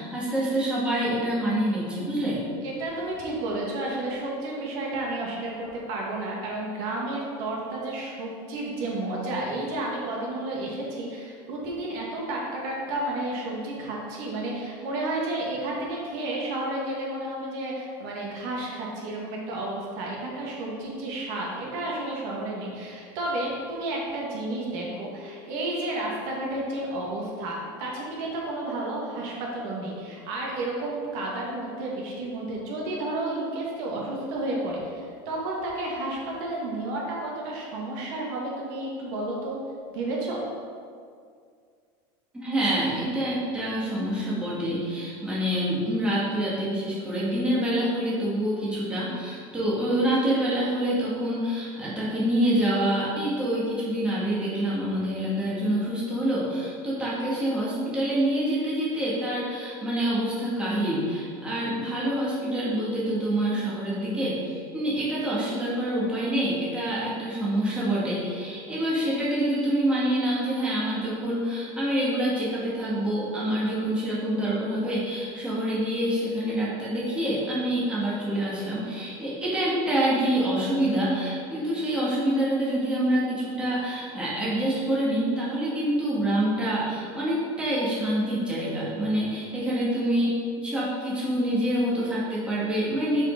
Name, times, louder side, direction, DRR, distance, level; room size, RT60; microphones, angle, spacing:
voice 1, 0.0-2.4 42.3-93.2, right 1 dB, 10° right, -8 dB, 1.6 m, -26 dB
voice 2, 2.6-39.6 39.9-40.4, right 2 dB, 60° right, -3 dB, 2.0 m, -31 dB
6.5 x 5.0 x 5.2 m, 2.2 s
cardioid pair, 165°, 12 cm